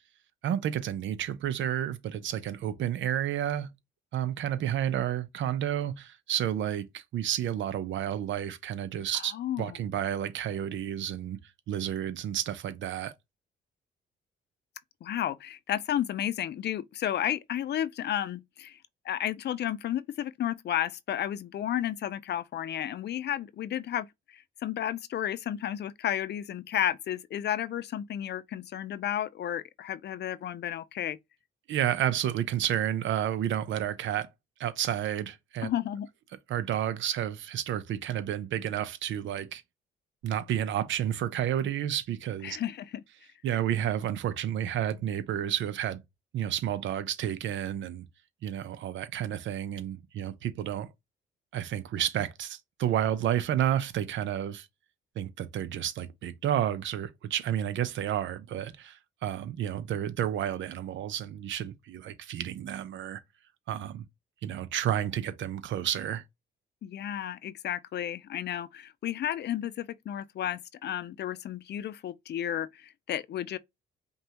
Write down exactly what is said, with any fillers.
I don't think it's a nature preserve, but it's like an open area, um, kinda behind our condo. So, like, we see a lotta wildlife kinda just Oh. walking by, like coyotes and lizards and stuff like that. Wow, that sounds amazing. Do so I I lived, um I I told you I'm from the Pacific Northwest, but I was born in Southern California, and we had we did have some bad stories sometimes with coyotes and cats. Is is that ever something you're concerned about, or have have everyone been okay? Yeah, absolutely concerned. Uh, we don't let our cat outside, and, uh, our dogs have historically kinda been big enough to, like, not be an option for coyotes because yeah, we have unfortunately had neighbors who have had, you know, small dogs taken and, you know, all that kinda thing, and, you know, people don't, I think, respect the wildlife enough. They kind of think that they're just like big dogs or which, I mean, I guess they are, but, um, you know, they're they're wild animals, and you shouldn't be, like, feeding them or, um, you know, trying to get them closer. Yeah, exactly, I know. We had in Pacific Northwest, um, there were some beautiful deer that would ju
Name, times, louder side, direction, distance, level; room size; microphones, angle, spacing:
voice 1, 0.4-3.7 4.1-11.4 11.7-13.1 31.7-34.3 34.6-35.7 36.5-39.6 40.2-42.6 43.4-46.0 46.3-48.1 48.4-50.9 51.5-54.7 55.2-63.2 63.7-64.0 64.4-66.2, right 10 dB, 75° right, 0.7 m, -31 dB
voice 2, 9.1-9.8 15.0-18.8 19.0-31.2 35.6-36.1 42.4-43.0 66.8-73.6, left 11 dB, 60° left, 0.5 m, -32 dB
5.4 x 2.4 x 2.9 m
cardioid pair, 90°, 20 cm